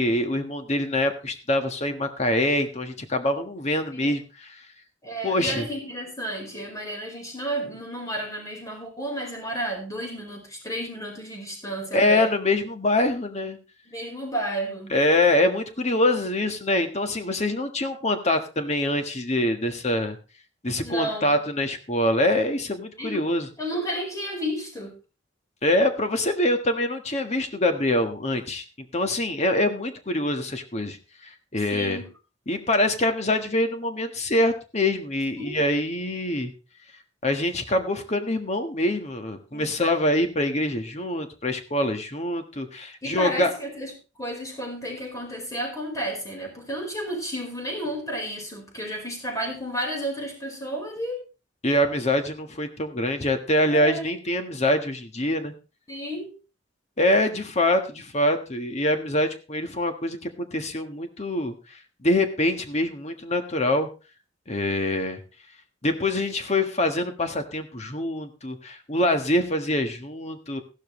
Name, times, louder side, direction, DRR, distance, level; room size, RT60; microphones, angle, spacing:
voice 1, 0.0-4.6 5.2-5.7 11.9-13.6 14.9-20.2 20.6-23.5 25.6-28.6 28.9-31.0 31.2-32.0 32.5-36.5 37.2-43.5 51.6-55.5 57.0-63.9 64.5-65.2 65.8-70.6, left 1 dB, 35° left, 7 dB, 1.5 m, -24 dB
voice 2, 5.0-12.3 13.9-14.9 20.8-21.4 23.0-23.2 23.6-24.9 31.7-32.1 35.3-35.6 39.5-39.7 43.0-43.9 44.2-51.2 53.7-54.1 55.9-56.3, right 1 dB, 15° left, 0 dB, 4.7 m, -32 dB
15.0 x 12.5 x 3.2 m, 0.33 s
head